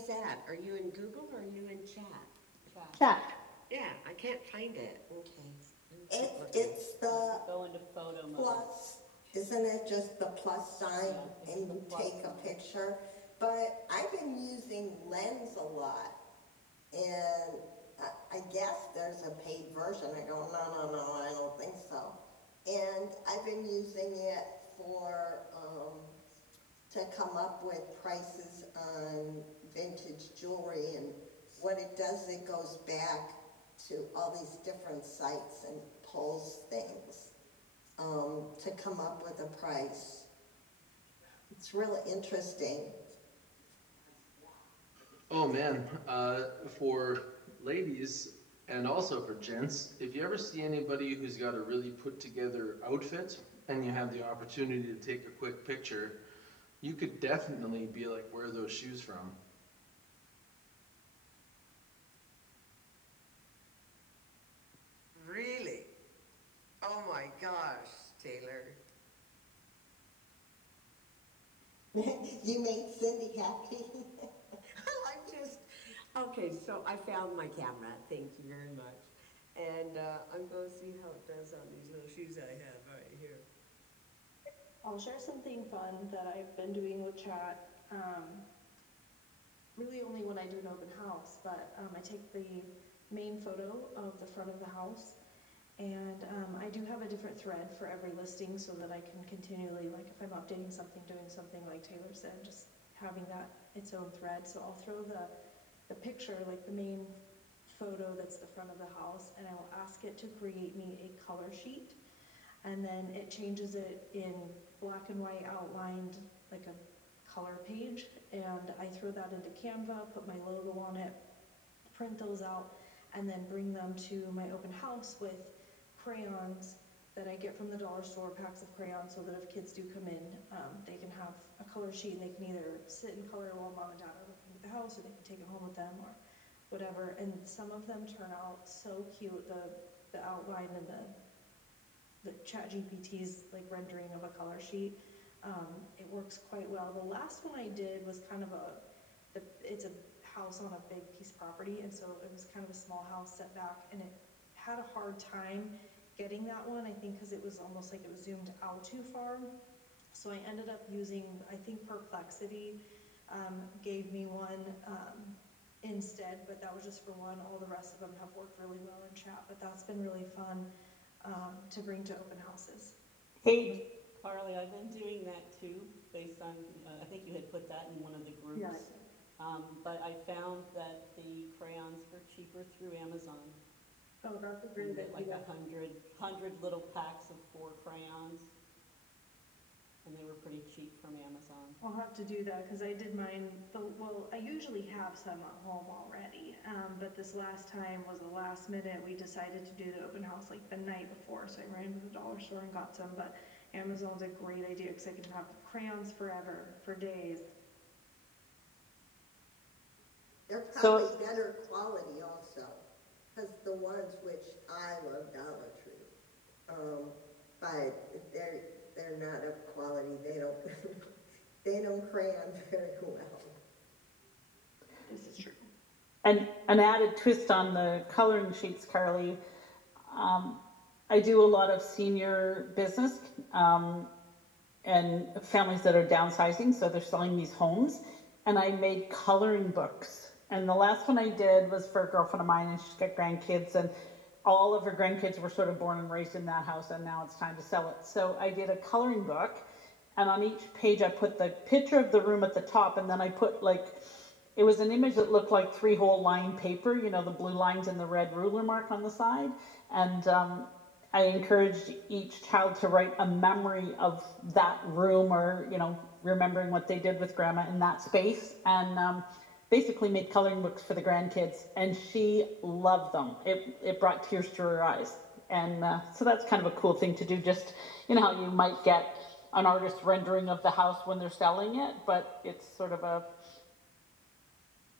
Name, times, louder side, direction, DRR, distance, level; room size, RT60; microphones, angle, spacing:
voice 1, 0.0-2.3 3.7-5.6 5.9-6.1 6.4-6.7 65.1-65.9 66.8-68.8 74.6-83.4, right 3 dB, 60° right, 7 dB, 0.8 m, -43 dB
voice 2, 2.7-3.0 7.1-7.2 7.5-8.6 11.0-11.3 11.9-12.5 174.2-178.6 179.4-183.6 184.8-188.4 190.0-191.8, right 1 dB, 20° right, 2 dB, 1.2 m, -47 dB
voice 3, 6.1-7.4 8.4-8.9 9.3-16.1 16.9-17.6 18.0-22.1 22.6-24.5 24.8-26.1 26.9-31.1 31.5-33.2 33.8-37.2 38.0-40.2 41.2-42.9 44.4-44.6 71.9-74.3 210.5-212.8 213.4-216.1 216.7-217.1 217.6-218.6 219.0-221.1 221.6-223.5, left 2 dB, 85° left, -2 dB, 2.4 m, -39 dB
voice 4, 45.3-47.2 47.6-48.3 48.7-53.4 53.7-56.6 56.8-59.3, right 1 dB, 40° right, 1 dB, 1.2 m, -37 dB
voice 5, 84.8-87.6 87.8-88.4 89.8-92.7 93.1-102.6 102.9-103.5 103.7-107.2 107.7-114.5 114.8-116.8 117.2-121.2 121.9-126.7 127.1-139.8 140.1-141.2 142.2-148.8 149.3-154.1 154.5-159.5 160.1-165.3 165.8-172.9 178.5-178.9 184.2-185.4 191.8-207.5 225.1-225.7, left 1 dB, 45° left, 3 dB, 1.5 m, -45 dB
voice 6, 173.4-173.8 210.8-211.0 224.9-225.1 226.2-229.7 230.1-230.6 231.1-233.2 233.5-234.1 234.8-238.2 238.5-244.2 244.4-249.9 250.2-254.3 254.6-260.7 261.1-266.0 266.2-269.2 269.7-275.1 275.5-283.6, left 2 dB, 20° left, 7 dB, 0.4 m, -29 dB
26.5 x 10.0 x 2.8 m, 1.4 s
head